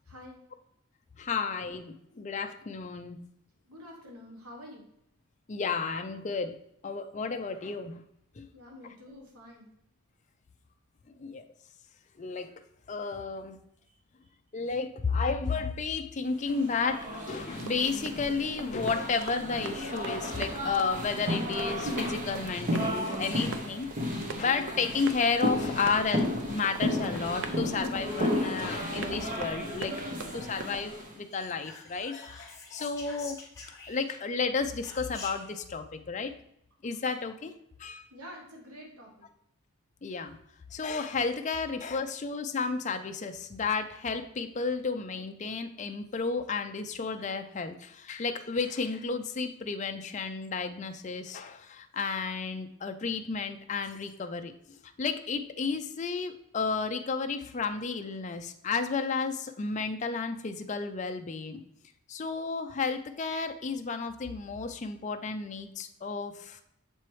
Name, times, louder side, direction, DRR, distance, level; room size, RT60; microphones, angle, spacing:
voice 1, 0.0-0.4 3.6-4.9 8.5-9.7 13.9-14.0 14.2-14.3 38.1-39.3, equal, 80° right, 0 dB, 1.2 m, -48 dB
voice 2, 1.2-3.3 5.5-8.0 8.4-8.5 11.1-11.5 12.2-12.5 12.9-13.6 14.5-30.0 30.3-33.4 33.9-36.3 36.8-37.5 37.8-38.0 40.0-40.4 40.7-61.6 62.1-66.6, left 4 dB, 35° left, 7 dB, 0.4 m, -32 dB
sound 1, 16.4-31.2, left 1 dB, 35° right, 0.8 m, -33 dB
Run, 17.5-30.9, right 4 dB, 55° right, 0.5 m, -44 dB
Whispering, 31.3-34.3 34.8-35.6, left 3 dB, 15° left, 1.0 m, -46 dB
6.8 x 4.4 x 3.1 m, 0.76 s
head